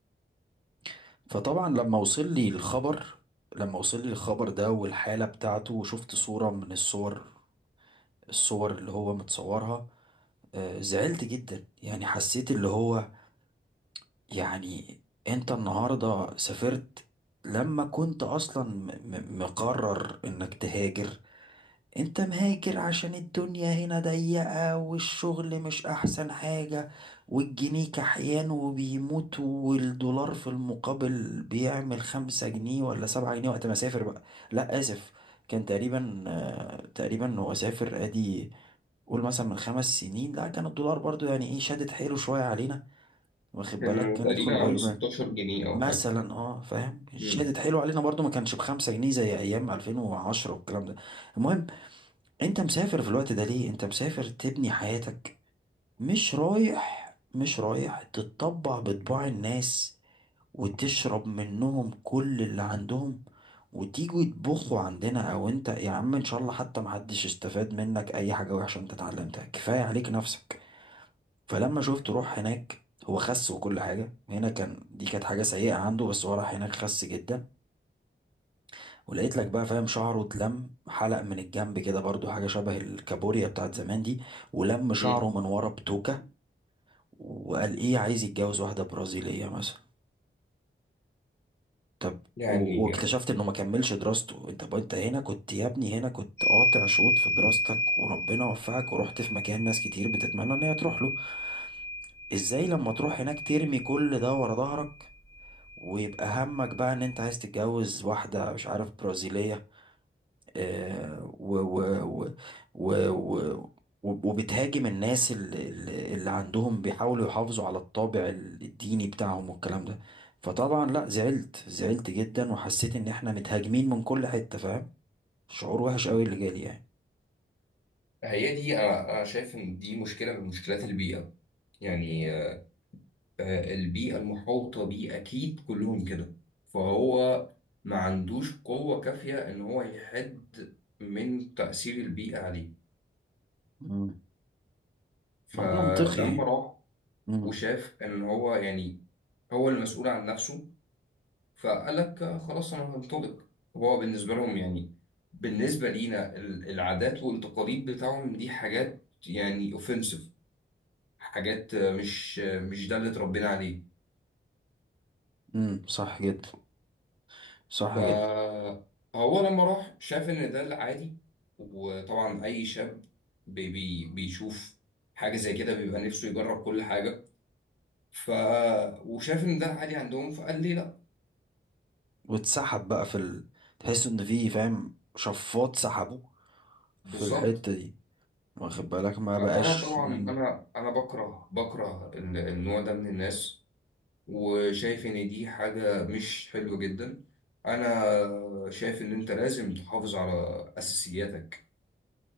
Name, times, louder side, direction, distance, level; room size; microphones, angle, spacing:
voice 1, 0.8-3.2 3.5-7.3 8.3-9.8 10.5-13.1 14.3-14.8 15.3-16.8 17.4-21.7 21.9-38.7 39.1-42.8 43.5-45.0 45.7-52.1 52.4-55.1 56.0-59.9 60.6-71.1 71.5-72.6 73.0-77.4 78.7-86.2 87.2-89.8 92.0-92.1 92.5-101.8 102.3-104.8 105.8-109.8 110.5-113.6 114.0-124.8 125.5-126.8 143.8-144.1 145.5-146.4 147.3-147.5 165.5-166.5 167.3-168.1 182.2-183.4 183.8-184.9 185.1-186.2 187.1-187.9 188.6-190.3, right 2 dB, 25° right, 0.7 m, -30 dB
voice 2, 43.8-46.0 47.2-47.4 85.0-85.2 92.4-93.0 128.2-131.2 131.8-132.6 133.4-136.3 136.7-137.5 137.8-140.7 141.0-142.7 145.5-146.7 147.4-148.9 149.5-150.6 151.6-153.4 153.7-154.9 155.4-158.9 159.2-160.2 161.2-163.7 167.9-168.8 169.1-171.1 171.7-173.0 173.5-174.7 175.2-177.2 178.1-180.9 187.0-187.5 189.4-193.5 194.3-197.1 197.6-201.4, left 2 dB, 65° left, 1.5 m, -31 dB
sound 1, 96.4-104.5 105.8-105.9 106.2-107.2, left 1 dB, 10° left, 1.6 m, -29 dB
4.3 x 2.7 x 3.3 m
wide cardioid pair, 65°, 21 cm